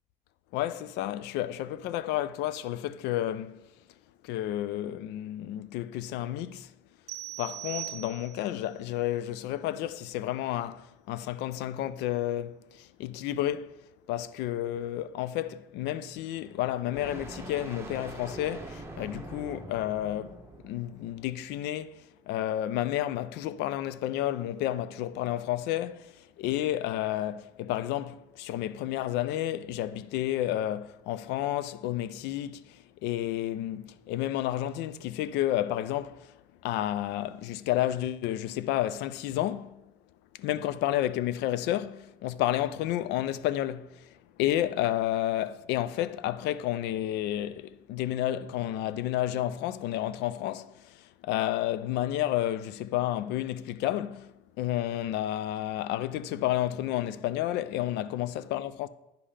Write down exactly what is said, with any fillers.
Ouais, c'est ça. Je suis, à je suis à peu près d'accord avec toi sur le fait que, que, que, que c'est un mix. Par contre, dans mon cas, j'a- je ne saurais pas dire si c'est vraiment un, un cinquante cinquante euh, équilibré. Parce que, en fait, même si voilà, ma mère est mexicaine, mon père est français, euh, du coup, euh, dès que je suis né, euh, ma mère m'a toujours parlé en espagnol, mon père m'a toujours parlé en français. Et, euh, et par exemple, sur mes premières années, j'habitais euh, en France, au Mexique et, et même en Argentine, ce qui fait que, euh, par exemple, à- jusqu'à l'âge de, je sais pas, cinq six ans, même quand je parlais avec mes frères et sœurs, on se parlait entre nous en espagnol. Et, euh, et en fait, après, quand on est déménagé, quand on a déménagé en France, qu'on est rentré en France, euh, de manière, euh, je sais pas, un peu inexplicable, on a arrêté de se parler entre nous en espagnol et on a commencé à se parler en français.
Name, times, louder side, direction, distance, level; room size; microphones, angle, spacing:
voice 1, 0.5-3.6 4.2-6.7 7.4-13.7 14.1-36.3 36.6-39.8 40.4-44.0 44.4-58.9, left 13 dB, 90° left, 0.4 m, -31 dB
sound 1, 7.1-8.6, right 16 dB, 90° right, 0.7 m, -40 dB
sound 2, 16.3-21.3, right 2 dB, 15° right, 1.3 m, -44 dB
10.0 x 5.6 x 3.3 m
cardioid pair, 110°, 17 cm